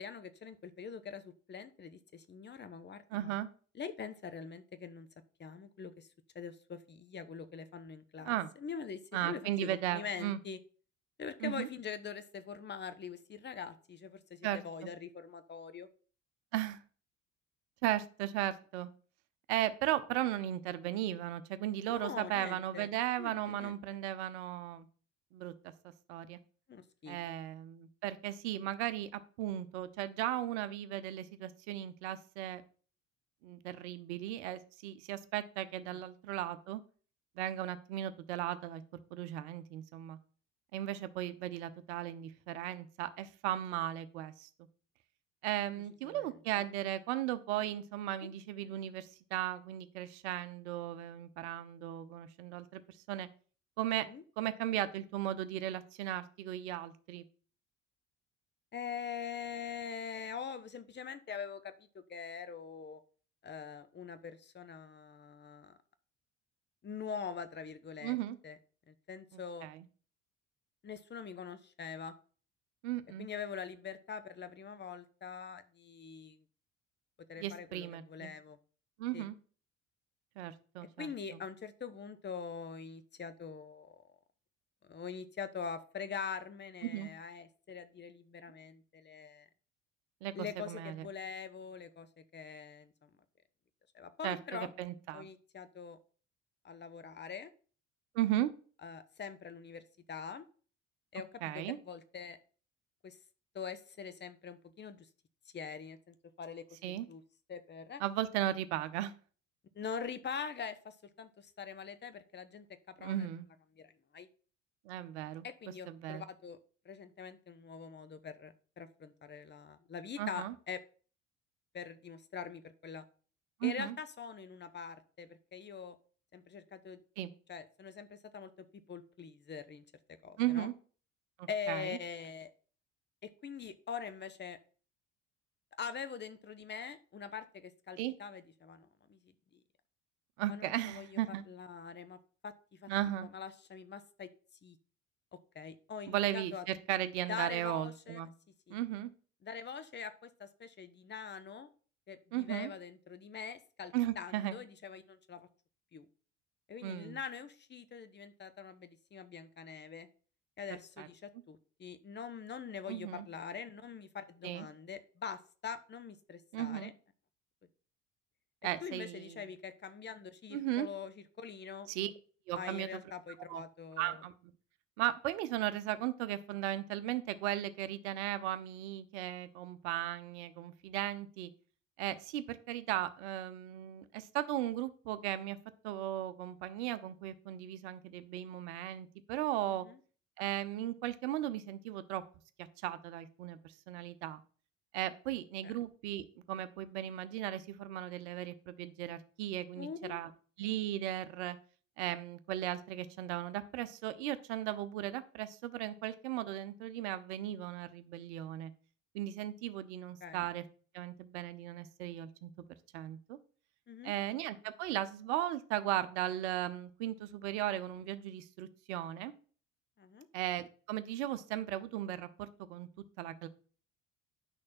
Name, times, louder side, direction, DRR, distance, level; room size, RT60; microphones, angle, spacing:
voice 1, 0.0-3.4 3.7-5.1 5.4-6.1 6.3-10.6 11.2-15.9 21.9-22.9 23.2-24.0 26.7-27.3 35.9-36.0 46.0-46.3 54.0-54.2 58.7-63.0 63.4-65.8 66.8-68.2 68.4-68.6 68.9-69.7 70.8-72.1 73.2-76.4 77.3-78.6 79.1-79.3 81.0-84.0 84.9-89.5 90.3-92.1 92.3-93.1 93.9-94.7 95.1-96.0 96.6-97.5 98.8-100.4 101.1-102.4 103.0-103.2 103.5-105.1 105.5-107.2 107.5-108.0 109.7-113.3 113.8-114.3 115.4-116.6 116.8-120.8 121.7-123.0 123.6-126.0 126.3-127.0 127.5-128.5 128.9-129.8 130.2-130.7 131.5-132.5 133.2-134.6 135.8-139.6 140.5-141.2 141.5-142.9 143.2-144.3 144.6-144.8 145.5-146.6 147.3-148.2 148.7-148.8 149.4-151.7 152.1-155.5 155.9-156.1 156.7-160.1 160.6-166.9 168.8-171.9 172.5-174.2 189.7-190.0 195.6-195.7 199.8-200.2 210.2-210.4 213.9-214.1 220.0-220.3, left 6 dB, 30° left, 12 dB, 1.0 m, -44 dB
voice 2, 3.1-3.5 8.2-8.5 9.1-10.4 11.4-11.7 14.4-14.6 16.5-16.8 17.8-18.9 19.5-24.9 25.3-25.7 26.1-26.4 27.1-32.6 33.4-36.8 37.4-38.8 39.1-40.2 40.7-44.5 45.4-52.8 53.1-53.3 53.8-54.1 54.4-57.2 68.0-68.4 69.3-69.8 72.8-73.3 77.4-78.3 79.0-79.4 80.4-81.4 86.8-87.1 90.2-91.1 94.2-95.3 98.1-98.5 101.4-101.8 106.8-107.1 108.0-109.1 113.0-113.5 114.9-115.4 115.9-116.2 120.2-120.5 123.6-123.9 127.2-127.3 130.4-130.7 131.4-132.0 138.0-138.1 140.4-141.4 142.9-143.3 146.1-148.3 148.7-149.1 152.3-152.7 153.9-154.6 156.8-157.2 161.0-161.1 162.9-163.3 164.4-164.7 166.5-166.9 168.6-169.4 170.5-170.9 171.9-172.1 172.5-173.0 173.5-173.6 174.0-174.3 175.0-181.5 182.0-185.6 185.8-189.9 190.4-192.2 192.6-193.6 193.9-194.4 194.9-200.3 200.6-201.6 202.0-208.7 209.1-210.6 210.9-212.5 212.9-213.4 214.0-219.3 220.3-222.9 223.2-223.5, right 13 dB, 65° right, 12 dB, 0.8 m, -36 dB
9.9 x 6.4 x 4.2 m, 0.40 s
figure-of-eight pair, 55°, 37 cm